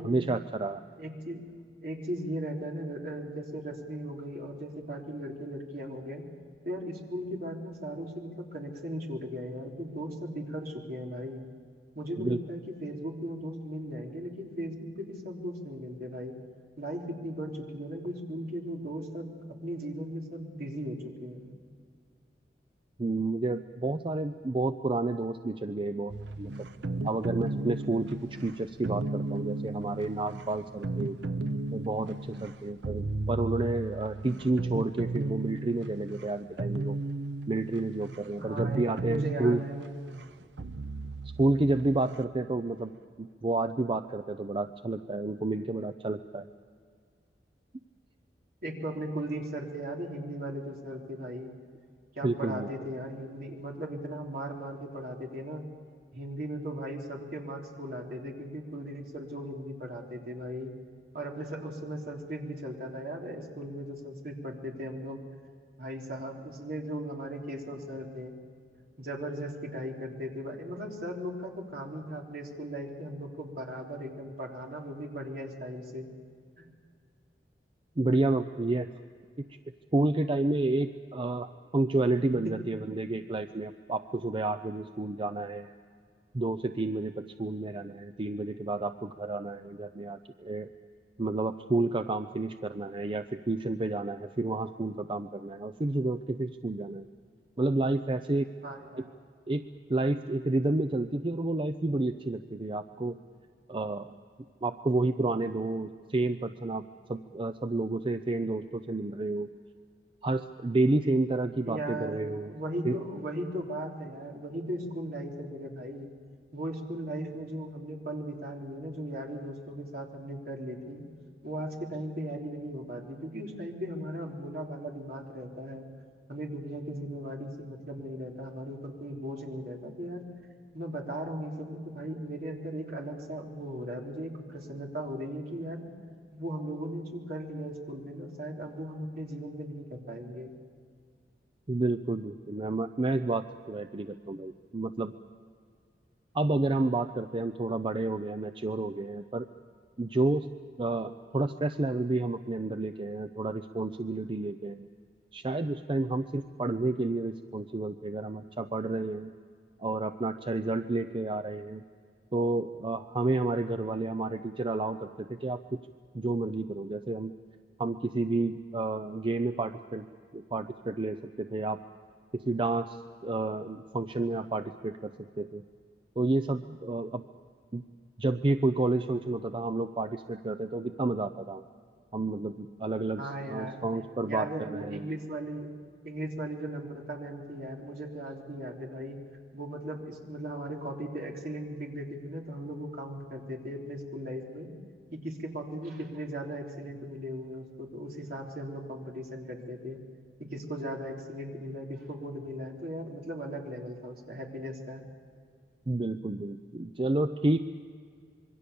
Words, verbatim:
हमेशा अच्छा रहा। एक चीज एक चीज ये रहता है ना, अ, जैसे रस्में हो गई और जैसे बाकी लड़के लड़कियां हो गए, तो यार स्कूल के बाद में सारों से मतलब कनेक्शन ही छूट गया है यार, तो दोस्त सब बिखर चुके हैं भाई। मुझे तो बिल्कुल। लगता है कि फेसबुक पे वो दोस्त मिल जाएंगे, लेकिन फेसबुक पे भी सब दोस्त नहीं मिलते भाई। लाइफ इतनी बढ़ चुकी है ना कि स्कूल के जो दोस्त अब अपने जीवन में सब बिजी हो चुके हैं। मुझे बहुत सारे बहुत पुराने दोस्त बिछड़ गए बहुत, मतलब अब अगर मैं अपने स्कूल की कुछ टीचर्स की बात करता हूँ, जैसे हमारे नागपाल सर थे, वो बहुत अच्छे सर थे, पर पर उन्होंने टीचिंग छोड़ के फिर वो मिलिट्री में चले गए थे। आज के टाइम में वो मिलिट्री में जॉब कर रहे हैं, पर हाँ जब भी यार, आते हैं मुझे याद स्कूल, है। स्कूल की जब भी बात करते हैं तो मतलब वो आज भी बात करते हैं तो बड़ा अच्छा लगता है, उनको मिलके बड़ा अच्छा लगता है। एक तो अपने कुलदीप सर थे यार, ये हिंदी वाले जो सर थे भाई, क्या बिल्कुल पढ़ाते बिल्कुल। थे यार हिंदी, मतलब इतना मार मार के पढ़ाते थे ना। हिंदी में तो भाई सबके मार्क्स फुल आते थे, क्योंकि कुलदीप सर जो हिंदी पढ़ाते थे भाई। और अपने सर, उस समय संस्कृत भी चलता था यार, स्कूल में जो संस्कृत पढ़ते थे हम लोग। भाई साहब, उसमें जो हमारे केशव सर थे, जबरदस्त पिटाई करते थे भाई। मतलब सर लोग का तो काम ही था अपने स्कूल लाइफ में हम लोग को बराबर एकदम पढ़ाना, वो भी बढ़िया स्टाइल से। बढ़िया वक्त ये स्कूल के टाइम में एक पंक्चुअलिटी बन जाती है बंदे के एक लाइफ में। आप, आपको सुबह आठ बजे स्कूल जाना है, दो से तीन बजे तक स्कूल में रहना है, तीन बजे के बाद आपको घर आना है, घर में आके ए, मतलब आप स्कूल का काम फिनिश करना है या फिर ट्यूशन पे जाना है, फिर वहाँ स्कूल का काम करना है और फिर सुबह उठ के फिर स्कूल जाना है। मतलब लाइफ ऐसे एक, हाँ एक, यार। एक लाइफ एक रिदम में चलती थी और वो लाइफ भी बड़ी अच्छी लगती थी आपको। अ, आपको वही पुराने दोस्त, सेम पर्सन, आप सब अ, सब लोगों से, सेम दोस्तों से मिल रहे हो, हर डेली सेम तरह की बातें कर यार रहे हो वही तो फिर। वही तो बात है यार, वही तो स्कूल लाइफ है मेरे भाई। वो स्कूल लाइफ में जो हमने पल बिता लिए ना, जो यारी दोस्तों के साथ हमने कर ली थी, वो आज के टाइम पे यारी नहीं हो पाती, क्योंकि उस टाइम पे हमारा भोला भाला दिमाग रहता है। हमें दुनिया की जिम्मेवारी से मतलब नहीं रहता, हमारे ऊपर कोई बोझ नहीं रहता। तो यार मैं बता रहा हूँ ये सब तो भाई, मेरे अंदर एक अलग सा वो हो रहा है, मुझे एक प्रसन्नता हो रही है कि यार वो हम लोगों ने जो कर लिया स्कूल में ना, शायद अब वो हम अपने जीवन में नहीं कर पाएंगे। बिल्कुल बिल्कुल, मैं मैं मैं इस बात से पूरा एग्री करता हूँ भाई। मतलब अब अगर हम बात करते हैं, हम थोड़ा बड़े हो गए हैं, मैच्योर हो गए हैं, पर जो अ, थोड़ा स्ट्रेस लेवल भी हम अपने अंदर लेके आए हैं, थोड़ा रिस्पॉन्सिबिलिटी लेके आए हैं। शायद उस टाइम हम सिर्फ पढ़ने के लिए रिस्पॉन्सिबल थे। अगर हम अच्छा पढ़ रहे हैं और अपना अच्छा रिजल्ट लेके आ रहे हैं तो अ, हमें हमारे घर वाले, हमारे टीचर अलाउ करते थे कि आप कुछ जो मर्जी करो। जैसे हम हम किसी भी गेम में पार्टिसिपेट पार्टिसिपेट ले सकते थे, आप किसी डांस फंक्शन में आप पार्टिसिपेट कर सकते थे। तो ये सब अ, अब जब भी कोई कॉलेज फंक्शन होता था हम लोग पार्टिसिपेट करते थे तो कितना मज़ा आता था। हम मतलब अलग अलग हाँ यार, सॉन्ग्स पर याद बात है कर वो रहे हैं। इंग्लिश वाली इंग्लिश वाली जो नम्रता मैम थी यार, मुझे तो आज भी याद है भाई। वो मतलब इस मतलब हमारे कॉपी पे एक्सीलेंट लिख देती थी ना, तो हम लोग वो काउंट करते थे अपने स्कूल लाइफ में कि किसके कॉपी में कितने ज़्यादा एक्सीलेंट मिले हुए हैं उसको, तो उस हिसाब से हम लोग कंपटीशन करते थे कि किसको ज़्यादा एक्सीलेंट मिला है, किसको गुड मिला है। तो यार मतलब अलग लेवल था उसका हैप्पीनेस का। बिल्कुल बिल्कुल, चलो ठीक।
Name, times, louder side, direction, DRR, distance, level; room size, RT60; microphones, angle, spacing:
voice 1, 0.0-0.8 12.2-12.4 23.0-26.5 27.0-31.2 31.7-37.0 37.5-39.6 41.4-42.9 43.2-46.4 52.2-52.7 78.0-78.9 79.4-79.5 79.9-85.7 86.3-90.7 91.2-97.1 97.6-98.5 99.5-99.6 99.9-103.2 103.7-104.1 104.6-109.5 110.2-112.5 112.8-113.0 141.7-145.1 146.3-149.5 150.0-150.5 150.8-154.9 155.3-159.3 159.8-161.8 162.3-165.8 166.1-167.3 167.8-170.0 170.3-171.8 172.5-175.1 175.4-175.6 176.2-177.2 177.7-177.8 178.2-181.6 182.1-185.1 205.9-207.6, right 2 dB, 30° right, 9 dB, 0.6 m, -30 dB
voice 2, 0.9-1.4 1.8-6.2 6.7-11.4 12.0-16.4 16.8-19.3 19.6-21.5 38.4-40.0 48.6-51.5 52.2-55.6 56.1-60.7 61.1-65.3 65.8-68.3 69.0-76.1 76.6-76.7 98.6-99.0 111.6-116.1 116.5-121.0 121.4-125.9 126.3-130.2 130.7-135.8 136.3-140.5 183.2-183.8 184.2-185.7 186.0-189.2 189.5-194.7 195.1-200.0 200.5-205.0, equal, 60° right, 0 dB, 3.6 m, -37 dB
sound 1, 26.1-42.2, right 2 dB, 85° right, 0.7 m, -35 dB
26.5 x 22.5 x 6.9 m, 2.1 s
head